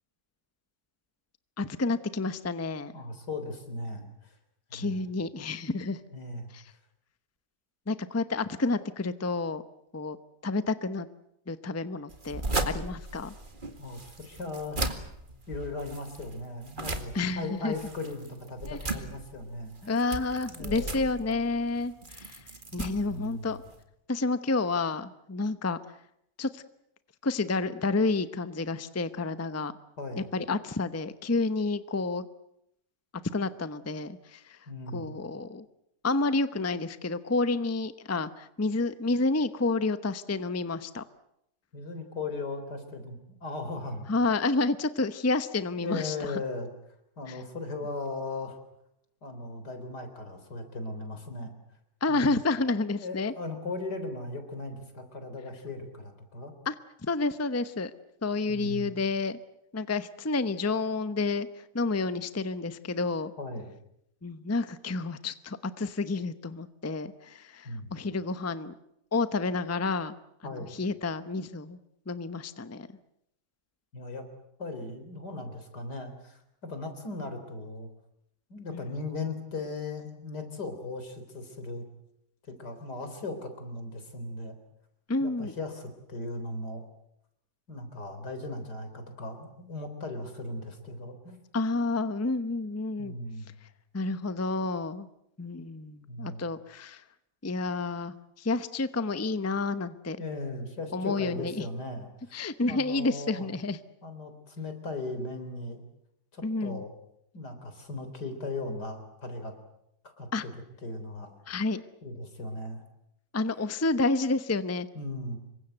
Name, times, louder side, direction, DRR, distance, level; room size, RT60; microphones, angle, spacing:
voice 1, 1.6-2.9 4.7-6.0 6.5-6.6 7.9-9.6 9.9-10.2 10.4-11.1 11.5-13.3 17.1-17.8 18.6-19.0 19.9-23.6 24.1-25.8 26.4-26.6 27.2-29.7 30.3-32.3 33.3-35.6 36.0-41.0 44.1-46.3 47.3-47.4 52.0-53.3 56.6-56.7 57.0-57.9 58.2-59.4 59.7-63.3 64.2-68.7 69.1-70.1 70.4-71.8 72.1-72.9 85.1-85.5 91.5-93.2 93.9-95.1 95.4-97.0 97.4-100.2 100.9-101.7 102.3-103.8 106.4-106.8 110.3-110.4 111.5-111.8 113.3-114.9, left 3 dB, 15° left, 12 dB, 0.7 m, -30 dB
voice 2, 2.9-4.4 4.7-5.0 6.1-6.5 13.8-14.8 15.5-19.9 20.5-21.1 22.9-23.6 30.0-30.3 34.7-35.3 41.7-44.1 45.8-46.7 47.2-48.6 49.2-51.5 52.1-52.4 53.0-56.5 58.5-58.9 63.4-63.7 67.6-68.0 70.4-70.8 73.9-74.3 74.6-77.9 78.5-81.8 82.4-84.6 85.2-86.8 87.7-91.4 93.0-93.5 96.1-96.5 100.2-103.5 104.0-105.8 106.3-106.9 107.3-109.5 110.0-111.3 112.0-112.8 115.0-115.4, left 2 dB, 85° left, 8 dB, 4.3 m, -38 dB
sound 1, 12.1-23.8, right 2 dB, 30° right, 2.1 m, -37 dB
26.5 x 23.0 x 7.9 m, 0.78 s
omnidirectional pair, 1.7 m